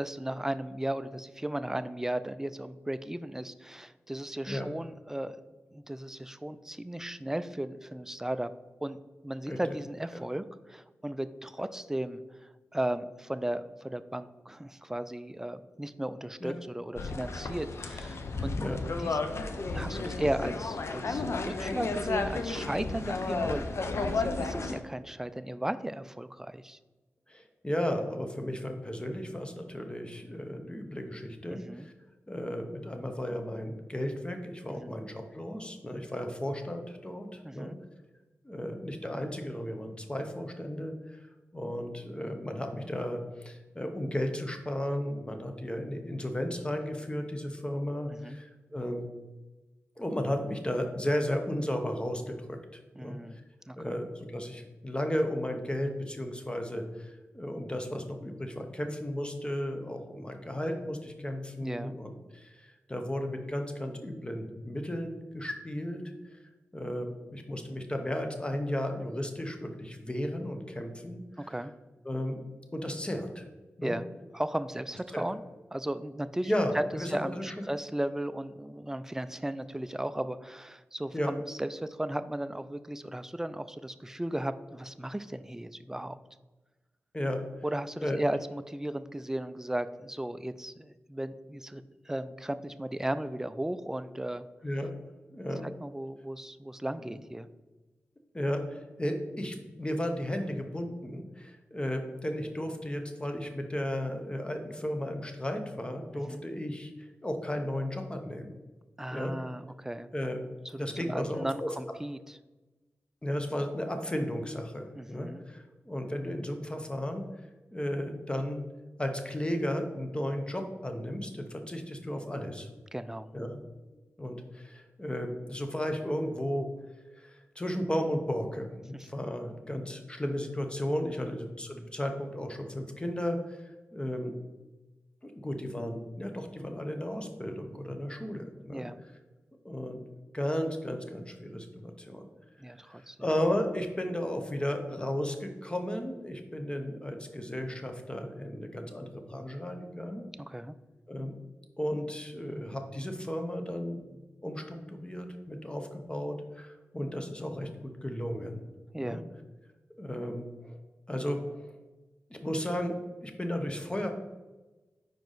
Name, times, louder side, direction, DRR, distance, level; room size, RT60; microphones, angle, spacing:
voice 1, 0.0-5.4 5.7-8.5 8.8-19.2 19.7-26.8 31.5-31.9 34.7-35.0 37.4-37.8 48.1-48.4 53.0-54.0 61.6-61.9 71.4-71.7 73.8-74.1 74.3-75.4 75.7-76.8 77.1-86.2 87.6-94.5 95.8-97.5 106.1-106.4 109.0-110.1 110.7-112.4 115.0-115.4 122.9-123.3 128.9-129.1 131.2-131.4 138.7-139.0 142.6-143.2 150.4-150.8 158.9-159.2, right 1 dB, 10° right, 12 dB, 0.4 m, -36 dB
sound 1, 17.0-24.8, left 3 dB, 65° left, 0.5 m, -33 dB
voice 2, 27.3-31.9 32.3-37.7 38.4-41.2 41.5-49.1 50.0-53.4 53.8-66.0 66.3-66.4 66.7-71.5 72.0-72.4 72.7-73.4 73.8-74.0 75.1-75.2 76.4-77.5 81.1-81.3 87.1-87.4 88.0-88.2 94.6-94.9 95.3-95.6 97.0-97.1 98.3-108.6 109.1-109.3 110.1-110.4 110.8-111.7 113.2-117.2 117.7-118.7 119.0-122.7 123.3-123.6 123.9-126.7 127.1-134.3 135.2-138.8 139.6-140.0 140.3-142.3 142.7-150.2 151.1-151.4 151.8-158.6 159.0-159.2 160.0-160.8 161.1-161.8 162.3-163.0 163.2-164.1, left 1 dB, 20° left, 5 dB, 1.0 m, -34 dB
5.1 x 4.7 x 4.0 m, 1.1 s
cardioid pair, 45°, 5 cm